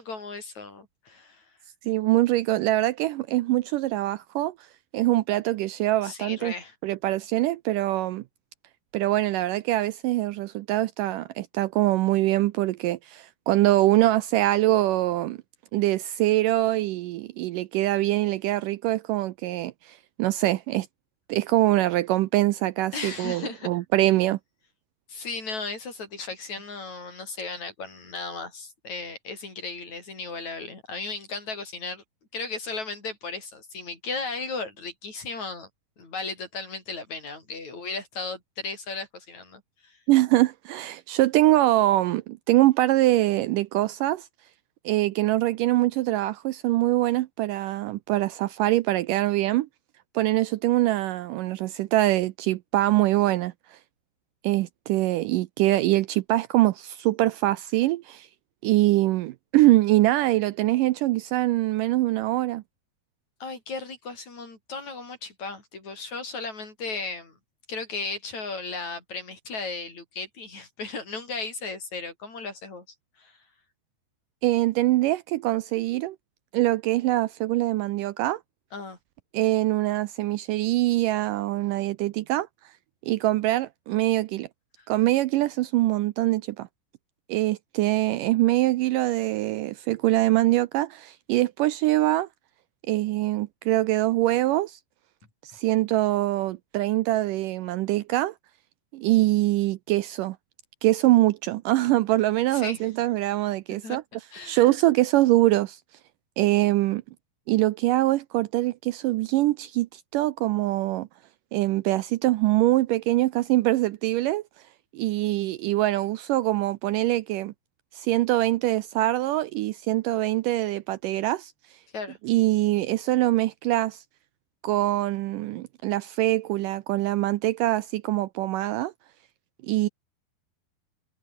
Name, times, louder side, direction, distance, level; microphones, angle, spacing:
voice 1, 0.0-1.5 6.0-6.8 22.9-23.7 25.1-32.0 32.3-35.7 36.0-40.0 63.4-67.4 67.7-72.8 73.2-73.4 78.7-79.0 84.8-84.9 102.5-102.9 103.8-104.0 104.3-104.6 121.9-122.2, left 4 dB, 45° left, 8.3 m, -35 dB
voice 2, 1.9-4.5 4.9-6.5 6.8-8.2 8.9-15.4 15.7-20.9 21.3-24.4 40.1-44.3 44.9-49.7 50.1-53.8 54.4-58.3 58.6-62.6 74.4-76.2 76.5-78.4 79.3-82.5 83.0-84.5 84.9-86.7 87.3-92.3 92.9-94.8 95.4-98.3 98.9-100.4 100.8-104.0 104.5-105.8 106.4-107.0 107.5-111.1 111.5-114.4 114.9-117.5 117.9-121.5 122.2-124.0 124.6-128.9 129.6-129.9, right 16 dB, 80° right, 1.9 m, -23 dB
omnidirectional pair, 4.5 m